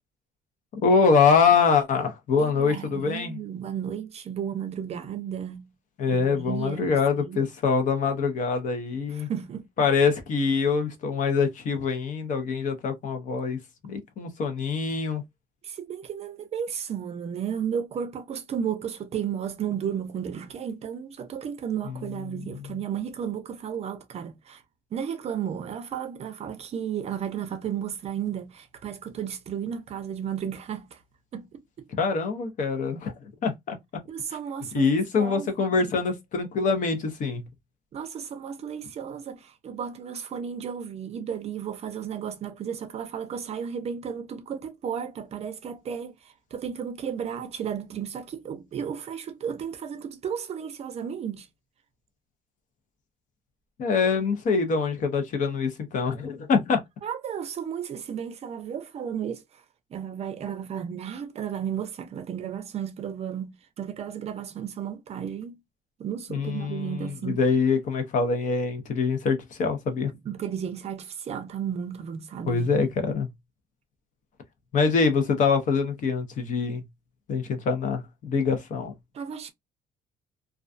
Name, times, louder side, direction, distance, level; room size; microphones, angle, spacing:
voice 1, 0.8-3.4 6.0-9.3 9.8-13.6 13.8-15.2 31.9-33.1 33.4-33.8 34.7-37.5 53.8-56.8 66.3-70.1 72.5-73.3 74.7-76.8 77.3-78.9, left 5 dB, 50° left, 0.7 m, -24 dB
voice 2, 2.4-5.7 6.1-7.4 9.1-9.9 15.6-24.6 24.9-31.0 31.3-31.6 34.1-35.9 37.9-51.5 57.0-59.4 59.9-65.6 66.0-67.4 70.3-73.1 79.1-79.5, right 8 dB, 40° right, 0.5 m, -33 dB
2.3 x 2.2 x 2.5 m
cardioid pair, 145°, 17 cm